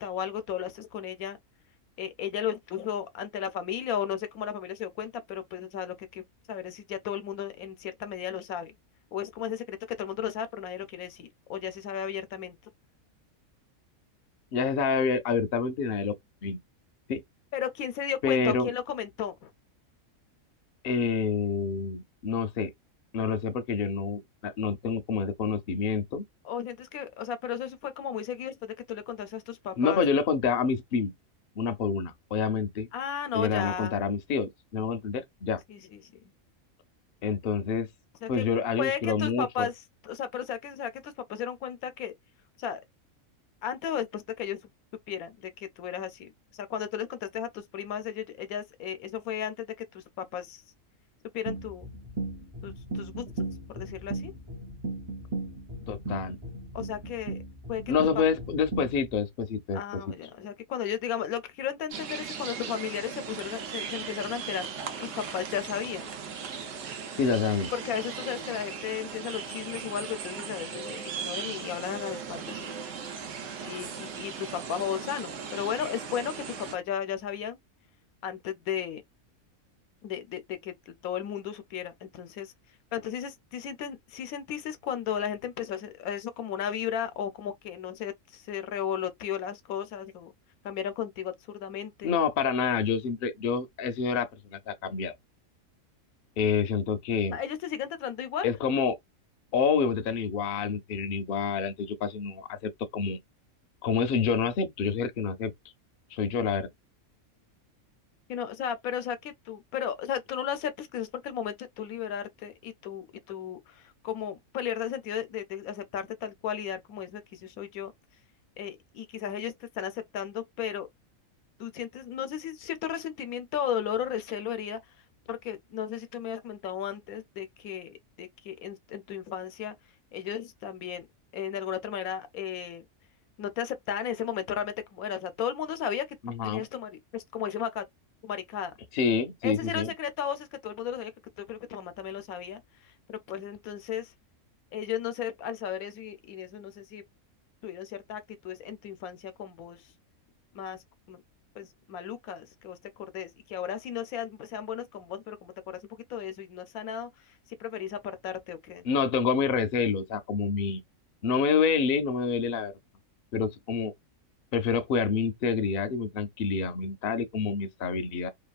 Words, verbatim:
o algo, tú hablaste con ella, eh, ella lo expuso ante la familia o no sé cómo la familia se dio cuenta, pero pues, o sea, lo que hay que saber es si ya todo el mundo en cierta medida lo sabe. O es como ese secreto que todo el mundo lo sabe, pero nadie lo quiere decir. O ya se sabe abiertamente. Ya se sabe abier- abiertamente y nadie lo comenta, ¿sí? Pero ¿quién se dio cuenta o quién Pero lo comentó? eh, no sé, no lo sé porque yo no, no tengo como ese conocimiento. O sientes que, o sea, pero eso fue como muy seguido después de que tú le contaste a tus No, pues papás. yo le conté a mis primos, una por una. Obviamente, Ah, no, ellos le van a ya. contar a mis tíos, ¿me van a entender? Ya. Sí, sí, sí. Entonces, O sea pues que yo a ellos les puede que quiero tus mucho. papás, o sea, pero o sea que, o sea que tus papás se dieron cuenta que, o sea, antes o después de que ellos su- supieran de que tú eras así. O sea, cuando tú les contaste a tus primas, ellos, ellas, eh, eso fue antes de que tus papás supieran tu, tus, tus gustos, por decirlo así. Total. O sea que puede que No, tus eso fue papás, despu- despuesito, despuesito, ah, despuesito. ya, o sea que cuando ellos, digamos, lo que quiero entender es que cuando tus familiares se pusieron, a- se, se empezaron a enterar, tus papás ya sabían. Sí, ya saben. Porque a veces tú sabes que la gente empieza los chismes o algo, entonces a veces eh, cogen y, y hablan a las espaldas y, y, y, y tu papá o sano. Pero bueno, es bueno que tus papás ya, ya sabían antes de, de, de, de que t- todo el mundo supiera. Entonces, pero entonces dices, ¿sí, sienten- sí sentiste cuando la gente empezó a hacer a eso como una vibra o como que no sé, se revoloteó las cosas o cambiaron contigo absurdamente? No, para nada. Yo siempre, yo he sido la persona que ha cambiado. Eh, siento que ¿Ellos te siguen tratando igual? es como, obvio, me tratan igual, me quieren igual. Antes yo casi no acepto como, como eso. Yo no acepto, yo soy el que no acepto. Soy yo, la verdad. Que no, o sea, pero o sea que tú, pero, o sea, tú no lo aceptas, que eso es porque el momento de tú liberarte y tú, y tú como pelear el sentido de, de- de aceptarte tal cual y dar como eso de que sí soy yo, eh, y quizás ellos te están aceptando, pero tú sientes, no sé si es cierto resentimiento o dolor o recelo, herida, porque no sé si tú me habías comentado antes de que, de que en, en tu infancia ellos también, eh, de alguna otra manera, eh, no te aceptaban en ese momento realmente como eras. O sea, todo el mundo sabía que tú Ajá. tenías tu, mari- pues, como decimos acá, tu maricada. Sí, sí, Ese sí sí, era un sí. secreto a voces que todo el mundo lo sabía, que tú creo que tu mamá también lo sabía, pero pues entonces ellos no sé, al saber eso y, y eso no sé si tuvieron ciertas actitudes en tu infancia con vos más, como, pues, malucas, que vos te acordés, y que ahora sí no sean, sean buenos con vos, pero como te acordás un poquito de eso y no has sanado, sí preferís apartarte, ¿o qué? No, tengo mi recelo, o sea, como mi... No me duele, no me duele la verdad, pero es como... Prefiero cuidar mi integridad y mi tranquilidad mental y como mi estabilidad.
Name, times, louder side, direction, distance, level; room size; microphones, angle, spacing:
voice 1, 0.0-1.4 2.0-6.2 6.5-8.7 9.1-12.6 17.5-19.5 26.4-30.0 32.9-34.0 35.7-36.2 38.2-38.4 38.8-39.7 40.0-42.1 42.6-42.8 43.6-44.6 45.1-50.6 51.3-51.9 52.6-53.4 53.7-54.3 56.7-57.4 57.7-57.8 58.1-58.2 59.7-66.1 67.7-72.8 73.7-77.6 78.2-79.0 80.0-82.5 82.9-90.3 90.6-92.2 97.3-98.6 108.3-117.9 118.6-120.9 121.6-124.8 125.3-129.7 130.1-131.1 131.3-132.8 133.4-136.0 136.4-137.9 138.2-138.7 139.4-141.1 141.4-142.6 143.1-144.1 144.7-147.0 147.6-149.8 150.5-150.8 151.1-151.2 151.6-158.9, left 9 dB, 85° left, 1.0 m, -34 dB
voice 2, 14.5-16.2 16.4-16.6 17.1-17.2 18.2-18.7 20.8-22.7 23.1-26.2 29.8-31.1 31.6-32.9 33.3-35.6 37.2-37.9 38.3-39.7 55.9-56.4 57.9-59.8 67.2-67.7 92.0-95.1 96.4-97.4 98.4-98.9 99.5-103.2 103.8-105.5 106.1-106.7 136.2-136.6 138.9-139.9 158.8-160.8 161.2-162.7 163.3-163.9 164.5-168.3, left 6 dB, 60° left, 0.6 m, -27 dB
sound 1, 51.5-59.2, right 2 dB, 35° right, 0.4 m, -37 dB
sound 2, 61.9-76.8, right 6 dB, 65° right, 0.9 m, -38 dB
2.8 x 2.3 x 2.3 m
omnidirectional pair, 1.5 m